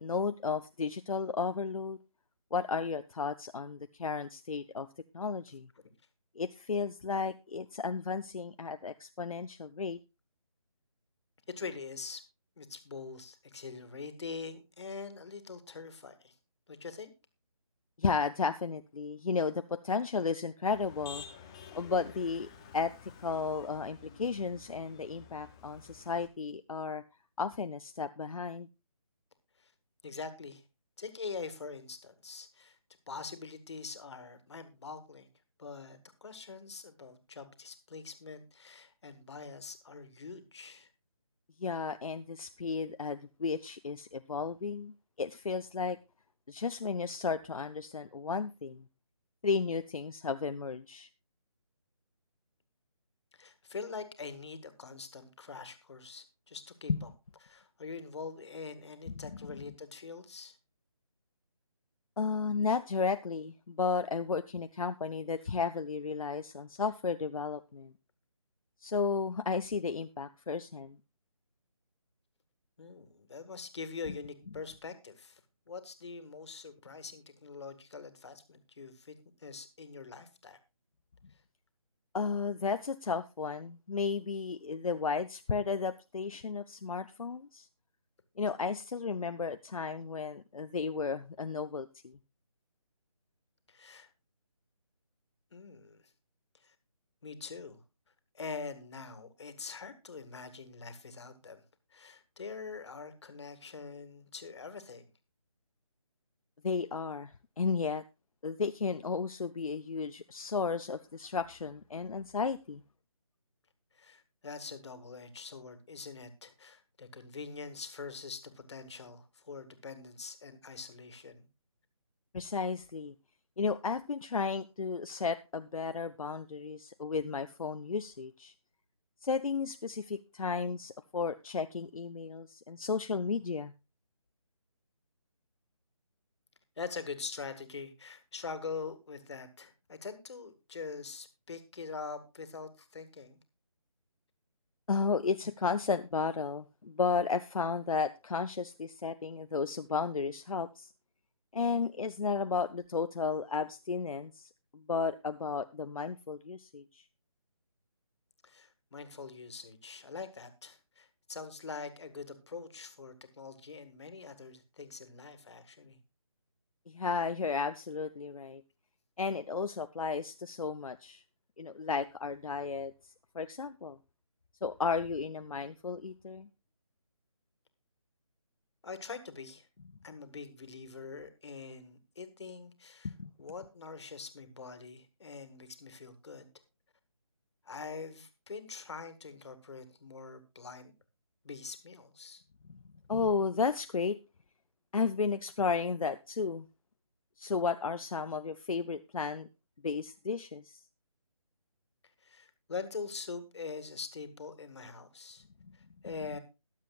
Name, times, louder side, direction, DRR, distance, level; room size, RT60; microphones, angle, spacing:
voice 1, 0.0-2.0 2.5-4.9 5.1-5.7 6.4-10.0 18.0-21.2 21.7-27.0 27.4-28.7 41.6-46.0 46.5-48.9 49.4-51.1 56.9-57.0 59.2-59.7 62.2-67.9 68.8-71.0 82.1-87.7 88.4-92.2 106.6-108.0 108.4-112.8 122.3-123.1 123.6-128.5 129.2-133.7 144.9-150.9 151.5-157.0 166.9-168.6 169.2-171.2 171.6-174.0 174.6-176.5 183.0-183.3 192.7-192.8 193.1-194.2 194.9-196.7 197.4-199.5 199.8-200.8 205.6-205.7, left 5 dB, 75° left, 10 dB, 0.6 m, -33 dB
voice 2, 11.5-12.2 12.6-16.3 16.7-17.1 29.6-29.7 30.0-30.6 31.0-32.8 33.1-35.3 35.6-40.9 53.3-57.1 57.4-60.6 72.8-75.4 75.7-80.6 93.7-94.1 95.5-96.0 96.6-96.7 97.2-97.8 98.3-101.6 101.9-105.0 113.9-121.5 136.8-143.4 158.4-166.0 178.8-179.7 180.0-183.1 183.4-186.5 187.6-190.9 191.4-192.4 202.2-205.4 205.7-206.4, left 5 dB, 50° left, 10 dB, 1.9 m, -44 dB
Motor vehicle (road), 20.7-26.3, left 7 dB, 10° left, 0.5 m, -50 dB
21.5 x 7.4 x 2.4 m, 0.26 s
figure-of-eight pair, 160°, 18 cm